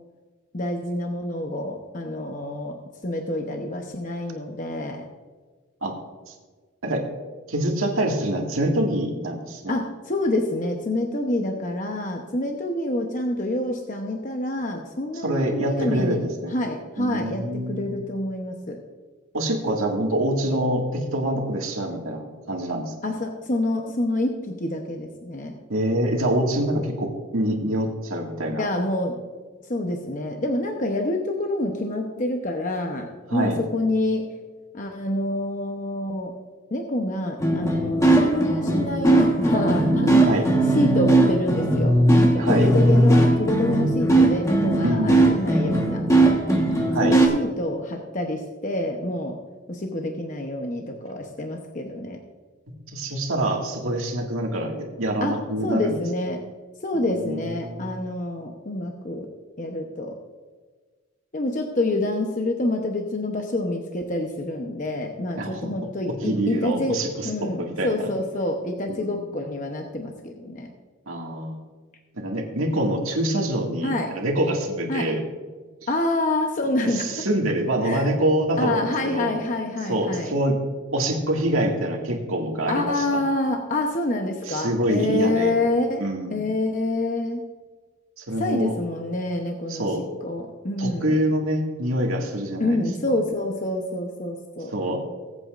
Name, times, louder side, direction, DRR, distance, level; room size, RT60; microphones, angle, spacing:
voice 1, 0.5-2.8 3.0-5.0 9.7-18.8 23.0-25.6 28.5-29.2 29.7-34.3 34.7-36.3 36.7-40.3 40.7-46.0 47.0-49.4 49.7-52.2 55.2-56.4 56.8-59.3 59.6-60.2 61.3-70.7 73.8-74.2 74.9-75.1 75.9-77.3 77.8-78.1 78.6-80.3 82.7-86.0 86.3-87.4 88.4-90.0 90.2-91.2 92.6-94.7, left 1 dB, 40° left, 2 dB, 0.9 m, -27 dB
voice 2, 7.5-9.8 15.1-16.6 17.0-17.9 19.3-22.9 25.7-28.7 33.3-33.6 40.3-40.5 42.4-42.7 44.8-45.4 46.9-47.2 52.9-55.9 56.9-58.0 65.4-65.9 66.2-67.9 68.9-69.3 71.1-71.6 72.2-75.2 76.8-79.3 79.9-80.6 80.9-83.2 84.5-85.5 86.0-86.4 88.2-88.7 89.7-90.0 90.8-93.2 94.7-95.0, right 1 dB, 90° right, 1 dB, 2.0 m, -25 dB
Beach guitar bahia, 37.4-47.3, right 1 dB, 15° left, 1.3 m, -19 dB
21.0 x 8.5 x 2.5 m, 1.4 s
head